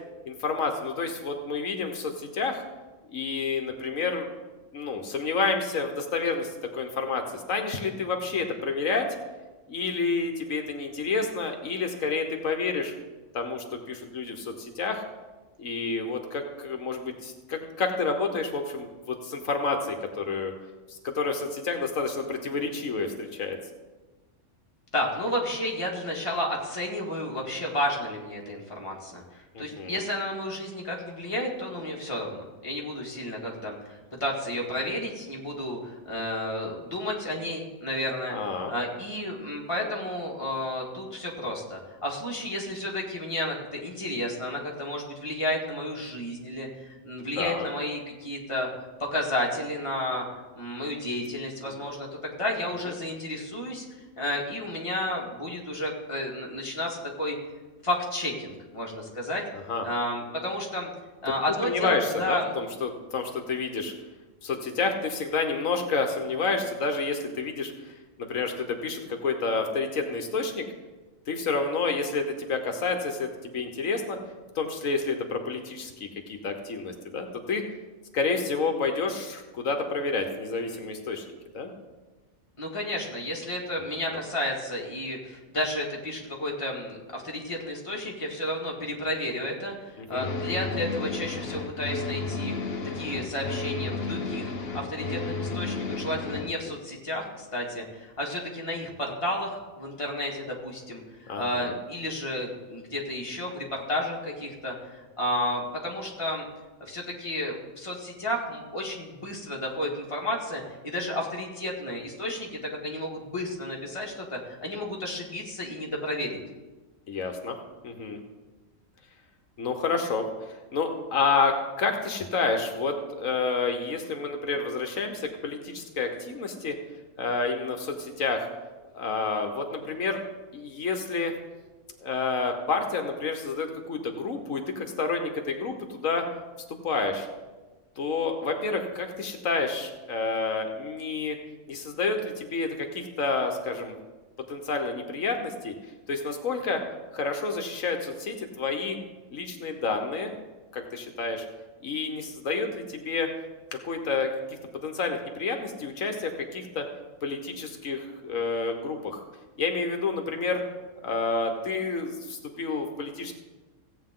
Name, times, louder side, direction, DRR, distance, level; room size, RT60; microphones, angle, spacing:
voice 1, 0.3-2.6 3.1-4.3 4.7-9.1 9.7-12.9 13.3-15.0 15.6-20.5 20.9-23.6 29.5-30.0 38.3-38.7 47.2-47.7 52.9-53.0 59.7-59.8 61.6-63.9 64.4-67.9 68.2-70.6 71.3-74.2 74.5-77.6 78.1-81.2 81.5-81.7 84.1-84.2 90.0-90.3 96.6-96.7 101.3-101.7 117.1-117.6 117.8-118.2 119.6-126.7 127.2-128.5 128.9-130.2 130.5-131.3 132.0-136.2 136.7-137.3 138.0-141.4 141.7-143.9 144.5-145.7 146.1-146.8 147.1-149.0 149.3-150.3 150.7-151.5 151.8-153.3 153.7-154.3 154.7-156.9 157.2-159.2 159.6-160.6 161.0-163.3, left 4 dB, 80° left, 5 dB, 1.4 m, -29 dB
voice 2, 24.9-38.4 38.7-48.7 49.0-50.3 50.6-53.9 54.2-57.4 57.8-59.4 59.8-60.9 61.2-62.5 82.6-92.5 92.9-106.4 106.8-116.4, left 1 dB, 25° left, -2 dB, 2.0 m, -32 dB
sound 1, 90.1-96.5, left 3 dB, 50° left, 1.2 m, -32 dB
16.0 x 8.4 x 3.8 m, 1.2 s
omnidirectional pair, 1.4 m